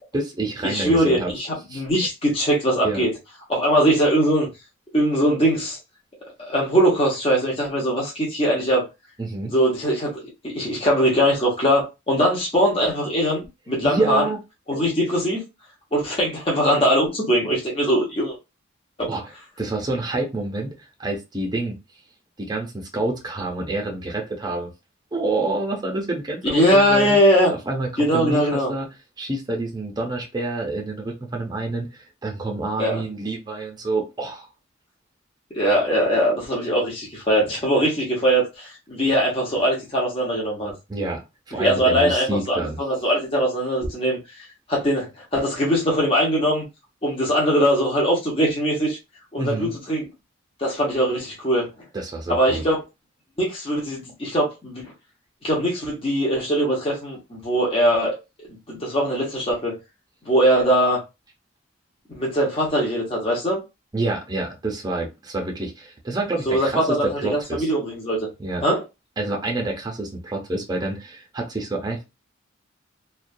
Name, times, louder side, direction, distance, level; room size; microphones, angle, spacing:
voice 1, 0.1-1.3 1.7-1.8 2.8-3.0 9.2-9.6 13.8-14.4 19.1-19.2 19.6-20.7 21.0-21.8 22.4-24.7 25.1-27.2 27.5-28.9 29.2-34.5 40.9-42.8 49.4-49.8 51.9-52.6 63.9-67.7 68.4-68.6 69.2-72.0, right 2 dB, 20° right, 0.6 m, -27 dB
voice 2, 0.6-3.1 3.5-4.5 4.9-5.8 6.4-8.9 9.5-13.4 13.7-14.2 14.7-15.4 15.9-18.4 26.5-27.5 28.0-28.7 32.8-33.0 35.5-40.7 41.5-46.6 47.0-49.0 49.3-50.0 50.6-51.7 52.3-52.8 53.4-54.9 55.4-58.2 58.7-59.7 60.3-61.0 62.1-63.6 66.5-68.2 68.6-68.8, equal, 30° left, 0.6 m, -21 dB
2.2 x 2.2 x 2.6 m
head